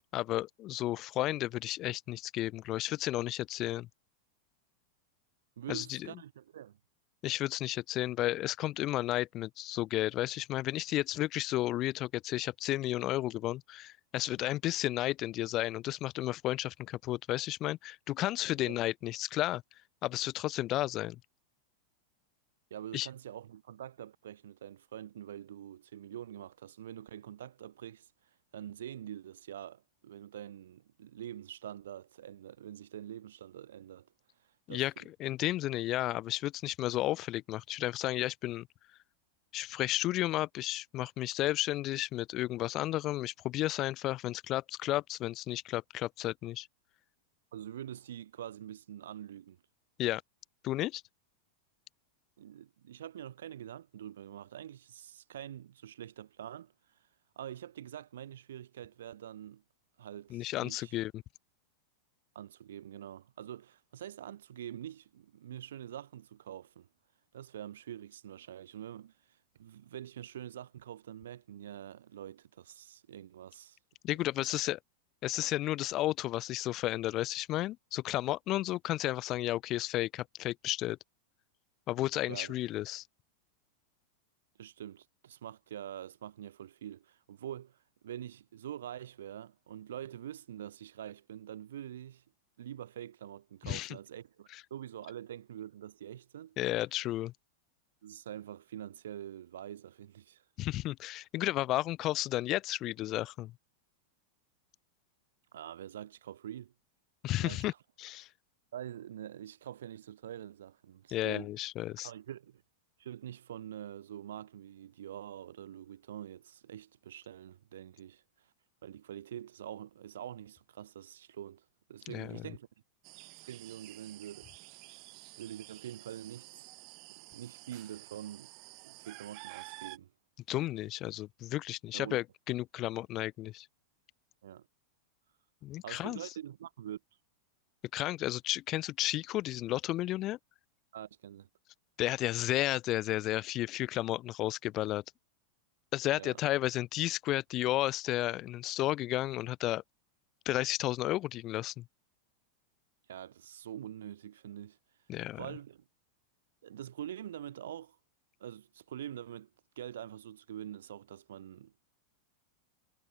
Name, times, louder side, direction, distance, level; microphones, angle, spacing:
voice 1, 0.1-3.9 5.7-6.1 7.2-19.6 20.0-21.2 22.9-23.1 34.7-34.9 35.2-38.7 39.5-46.7 50.0-50.2 50.6-51.0 60.3-61.2 74.0-74.8 75.2-81.0 81.9-83.0 93.6-94.0 94.5-94.6 96.6-97.3 100.6-103.5 107.2-107.7 108.0-108.3 111.1-112.1 122.1-122.4 130.5-133.7 135.6-136.2 137.9-140.4 142.0-145.0 145.9-149.8 150.5-151.8 155.1-155.5, left 15 dB, 40° left, 0.6 m, -33 dB
voice 2, 5.6-6.8 18.6-18.8 22.7-28.1 28.5-34.1 34.7-34.8 47.5-49.6 52.4-56.7 57.4-59.6 60.0-60.9 62.3-66.9 67.3-69.1 69.6-73.8 74.4-74.6 82.3-82.5 84.6-87.8 88.0-92.2 92.6-96.6 98.0-100.4 105.5-106.7 107.4-107.7 108.7-111.5 112.0-112.6 113.0-118.2 118.8-122.7 123.4-124.5 125.4-126.7 127.1-128.5 128.8-130.1 131.9-132.2 134.4-134.7 135.8-137.0 140.9-141.5 146.2-146.4 153.1-154.8 155.4-155.8 156.6-158.0 158.4-159.5 159.8-161.7, right 10 dB, 85° right, 2.1 m, -45 dB
sound 1, 123.0-130.0, right 33 dB, 50° right, 4.2 m, -51 dB
hypercardioid pair, 125°, 0 cm